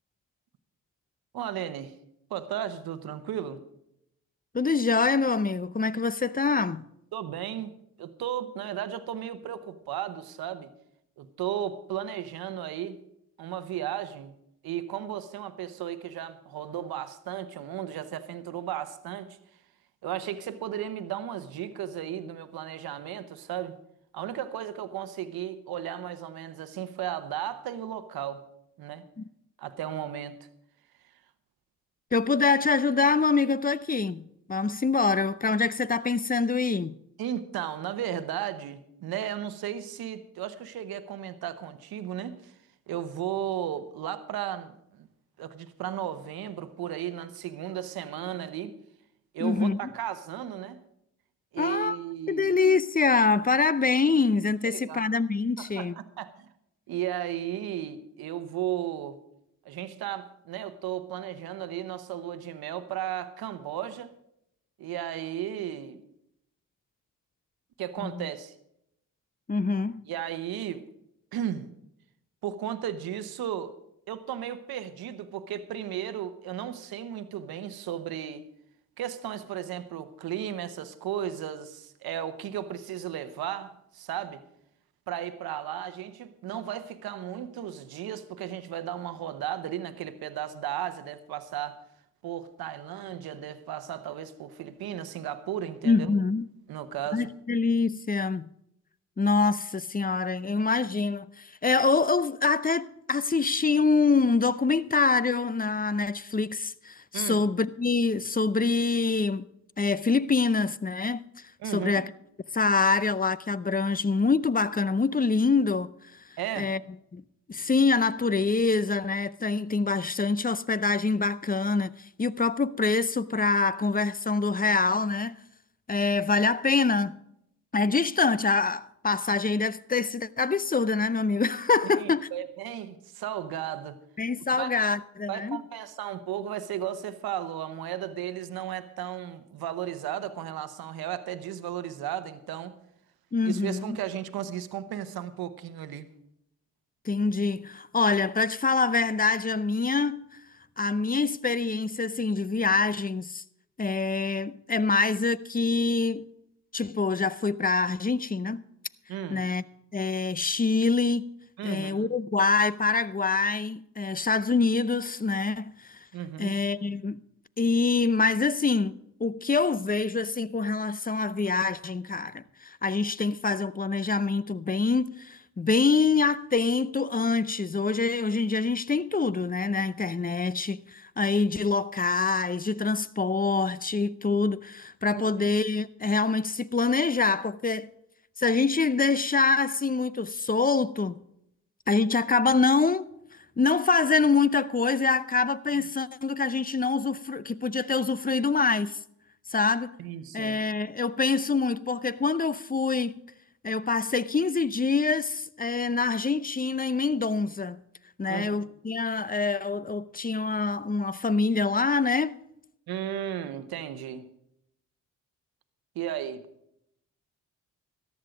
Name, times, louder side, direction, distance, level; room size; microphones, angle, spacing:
voice 1, 1.3-1.9 2.3-3.6 7.1-10.7 11.2-13.0 13.4-14.3 14.6-19.4 20.0-23.7 24.1-28.4 28.8-29.0 29.6-30.4 37.2-42.5 42.9-45.1 45.4-48.7 49.3-50.8 51.5-52.6 54.7-55.1 55.6-56.5 56.9-59.2 59.6-64.1 64.8-66.0 67.8-68.5 70.1-70.8 71.3-71.7 72.4-73.7 74.1-78.4 79.0-84.4 85.1-91.8 92.2-96.1 96.7-97.3 107.1-107.5 111.6-112.1 116.4-116.7 131.8-134.0 134.5-134.7 135.3-142.7 143.4-146.1 159.1-159.5 161.6-162.1 166.1-166.5 185.2-185.5 200.0-200.6 208.3-208.6 212.9-214.3 215.9-216.4, right 11 dB, 85° right, 1.0 m, -35 dB
voice 2, 4.5-6.8 29.2-29.3 32.1-36.9 49.4-49.8 51.6-52.0 52.3-55.9 68.0-68.3 69.5-70.0 95.8-96.4 97.1-98.5 99.2-109.5 109.8-111.2 111.7-112.1 112.5-115.9 116.6-116.8 117.1-117.2 117.5-125.3 125.9-127.2 127.7-132.3 134.2-135.6 143.3-144.0 147.1-150.2 150.8-153.4 153.8-156.3 156.7-158.6 159.3-159.6 159.9-161.2 161.6-166.0 166.4-167.2 167.6-187.9 188.4-191.2 191.9-193.1 193.6-199.0 199.5-199.9 200.3-203.1 203.6-207.8 208.2-212.3, left 4 dB, 25° left, 0.6 m, -25 dB
14.0 x 10.5 x 5.1 m
supercardioid pair, 45°, 36 cm